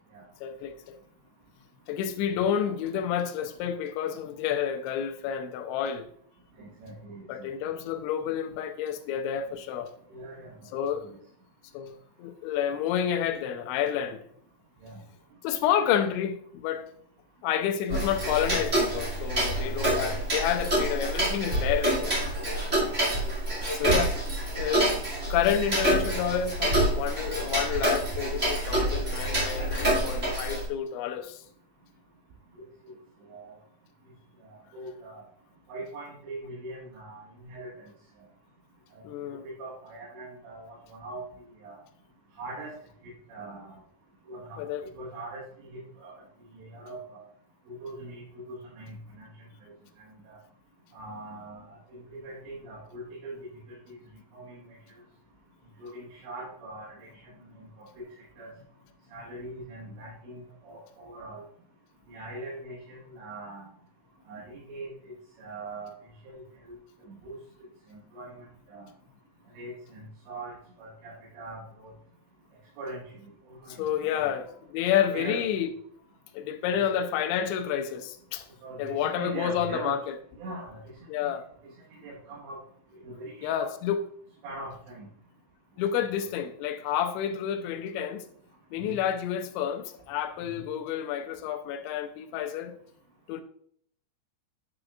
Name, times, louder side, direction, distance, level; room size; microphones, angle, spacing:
voice 1, 0.4-1.0 1.9-6.1 7.3-9.9 10.7-11.1 11.7-14.2 15.4-16.9 17.4-22.1 23.7-24.2 24.6-24.9 25.3-31.4 39.0-39.5 44.6-44.8 73.7-75.7 76.3-78.5 78.8-80.1 81.1-81.5 83.4-84.0 85.8-88.2 88.7-92.7 93.3-93.4, left 9 dB, 85° left, 2.9 m, -29 dB
voice 2, 6.6-7.7 10.1-10.5 11.0-11.2 14.8-15.0 32.5-32.7 33.3-33.6 34.5-35.2 35.7-37.9 38.9-39.0 39.4-41.2 41.6-41.8 42.4-42.7 43.3-43.7 44.3-46.2 46.5-47.2 47.7-49.3 49.6-50.4 50.9-53.4 53.7-54.0 54.3-54.6 55.8-57.3 57.6-58.0 58.4-58.5 59.1-61.5 62.1-63.7 64.3-65.1 65.4-65.9 66.2-66.8 67.1-67.4 67.9-68.9 69.5-71.9 72.8-74.4 75.1-75.4 76.6-76.8 78.6-80.0 80.4-80.8 81.2-81.3 81.6-82.6 82.9-83.7 84.4-85.1 88.8-89.0 90.5-90.6, right 2 dB, 75° right, 3.6 m, -42 dB
Tick-tock, 17.9-30.7, right 1 dB, 40° right, 1.0 m, -27 dB
9.7 x 6.3 x 2.4 m
omnidirectional pair, 5.4 m